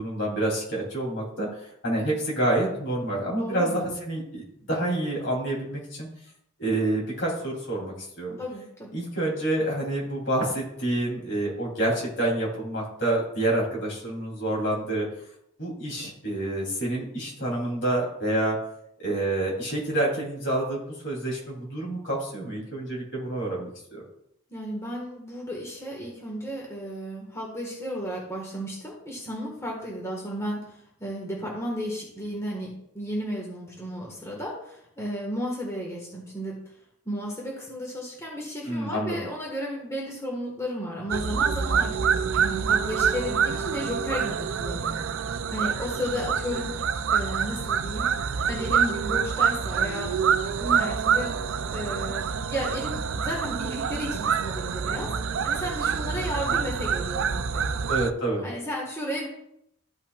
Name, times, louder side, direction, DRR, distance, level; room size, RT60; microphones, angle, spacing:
voice 1, 0.0-6.1 6.6-8.4 8.9-15.1 15.6-18.6 19.0-24.0 38.6-39.2 57.9-58.4, right 1 dB, 60° left, -3 dB, 3.2 m, -28 dB
voice 2, 3.4-3.8 8.4-8.9 24.5-36.5 37.0-45.1 45.5-46.7 47.1-48.1 48.5-50.2 50.6-51.3 51.7-57.6 58.4-59.3, equal, 15° left, -3 dB, 1.7 m, -33 dB
sound 1, 41.1-58.1, right 7 dB, 65° right, 0.4 m, -26 dB
14.0 x 5.7 x 2.4 m, 0.74 s
head